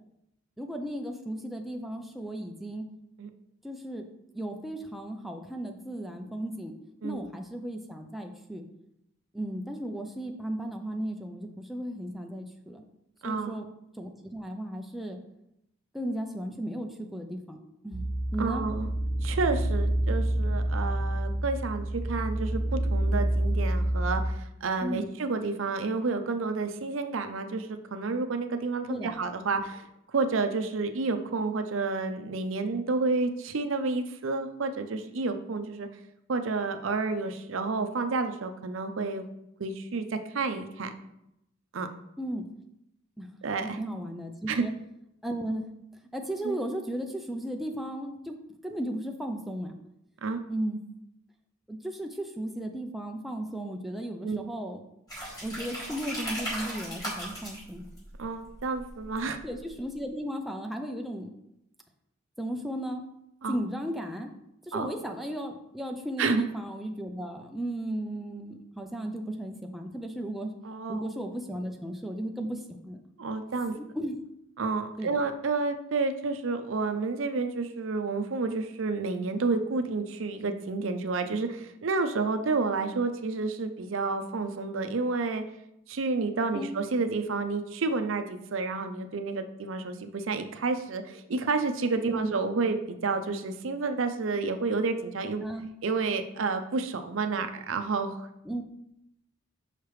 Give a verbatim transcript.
如果另一个熟悉的地方是我已经就是有非常好看的自然风景，那我还是会想再去。嗯，但是如果是一般般的话，那种我就不是会很想再去了。所以说总体上来的话，还是更加喜欢去没有去过的地方。你呢？嗯，确实就是呃，更想去看就是不同的景点和呃没去过地方，因为会有更多的新鲜感嘛。就是可能如果那个地方特别好的话，或者就是一有空，或者每年都会去那么一次，或者就是一有空，就是或者偶尔有时候放假的时候可能会回去再看一看。嗯，嗯，对，还挺好玩的。其实，嗯，呃，其实我有时候觉得去熟悉的地方就根本就不是放松呀。啊，嗯，就是去熟悉的地方放松，我觉得有的时嗯，候，我觉得去陌生的地方对我来说才是放松。哦，这样子吗？对，去熟悉的地方反而还会有一种怎么说呢，紧哦，张感。就是我一哦，想到又要要去那个地方，我就觉得，嗯，好像就不是很喜欢。特别是如果如果是哦，我不喜欢的城市，我就会更不喜欢了。哦，这样子。嗯，因为对，因为对，就是我们这边就是我们父母就是每年都会固定去一个景点去玩，就是那个时候对我来说其实是比较放松的，因为去你到你熟悉的地方，你去过那儿几次，然后你就对那个地方熟悉，不像一开始一开始去一个地方的时候，我会比较就是兴奋，但是也会有点儿紧张，因为嗯因为呃不熟嘛那儿，然后嗯。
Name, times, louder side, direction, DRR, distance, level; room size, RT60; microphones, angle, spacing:
voice 1, 0.6-2.9 3.6-4.1 4.3-6.7 7.0-8.7 9.3-12.8 13.2-13.7 13.9-15.2 15.9-17.6 17.8-18.1 18.3-18.7 24.8-25.1 28.9-29.1 42.2-42.5 43.2-43.3 43.6-44.7 45.2-45.6 46.1-48.3 48.6-49.7 50.5-50.8 51.7-54.8 55.4-57.9 59.4-61.3 62.4-63.0 63.5-64.3 64.7-70.5 70.9-73.0 73.7-74.2 75.0-75.2 86.5-86.8 92.1-92.4 95.4-95.7 98.5-98.6, right 1 dB, ahead, 2 dB, 0.5 m, -35 dB
voice 2, 13.2-13.6 18.4-18.9 19.2-29.9 30.1-35.9 36.3-39.2 39.6-40.9 41.7-41.9 43.4-43.8 44.5-44.6 46.4-46.6 50.2-50.4 54.2-54.4 58.2-59.4 63.4-63.5 64.7-64.9 66.2-66.4 70.6-71.1 73.2-73.7 74.6-85.4 85.9-95.4 95.8-98.3, right 3 dB, 70° right, 7 dB, 0.5 m, -30 dB
sound 1, 17.9-24.3, right 1 dB, 50° right, 1.5 m, -28 dB
sound 2, 55.1-59.7, equal, 20° left, 2.4 m, -38 dB
6.6 x 5.7 x 3.1 m, 0.82 s
head